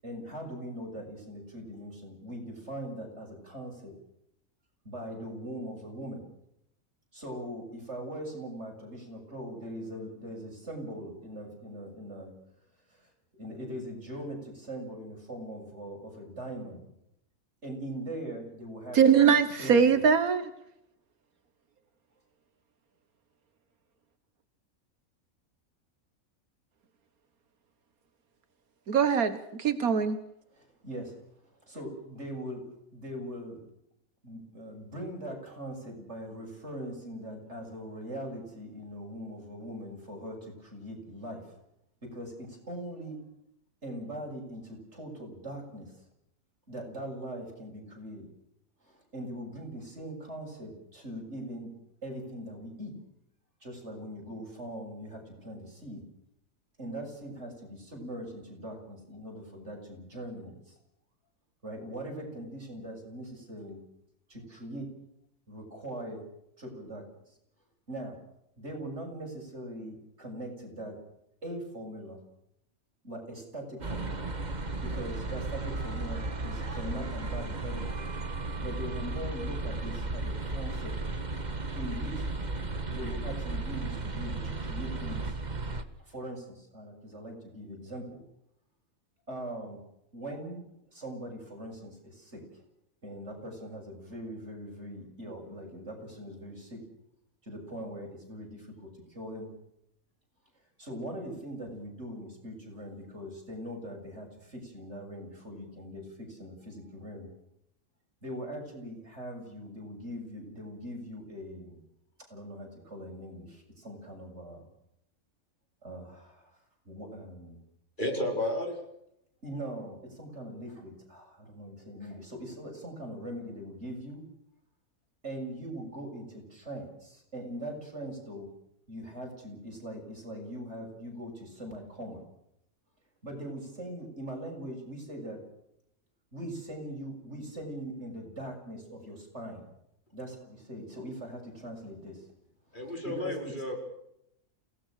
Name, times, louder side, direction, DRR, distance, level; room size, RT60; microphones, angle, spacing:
voice 1, 0.0-3.9 4.8-6.2 7.1-12.3 12.9-13.1 13.4-16.9 17.6-20.0 30.5-31.1 31.4-32.7 32.9-33.6 34.2-41.5 42.0-43.2 43.8-45.9 46.7-48.3 48.8-51.7 52.0-52.9 53.6-56.0 56.8-60.7 61.6-63.8 64.3-64.9 65.5-66.2 66.6-67.3 67.9-68.2 68.6-71.0 71.4-72.2 73.0-74.2 74.8-78.2 78.6-80.9 81.7-82.3 82.9-85.4 86.0-88.2 89.3-89.8 90.1-92.6 93.0-96.8 97.4-99.5 100.8-107.3 108.2-111.8 112.3-114.7 115.8-116.6 116.9-117.6 119.4-124.2 125.2-128.5 128.9-132.2 133.2-135.4 136.3-139.6 140.1-142.3 142.7-143.5, right 1 dB, 50° right, 1 dB, 7.4 m, -41 dB
voice 2, 18.9-20.5 28.9-30.2, right 7 dB, 80° right, 11 dB, 1.8 m, -22 dB
sound 1, 73.8-85.8, right 2 dB, 30° right, 1.7 m, -34 dB
voice 3, 118.0-118.7 142.7-143.7, left 1 dB, 35° left, 3 dB, 4.9 m, -32 dB
28.5 x 18.0 x 6.5 m, 0.77 s
omnidirectional pair, 1.5 m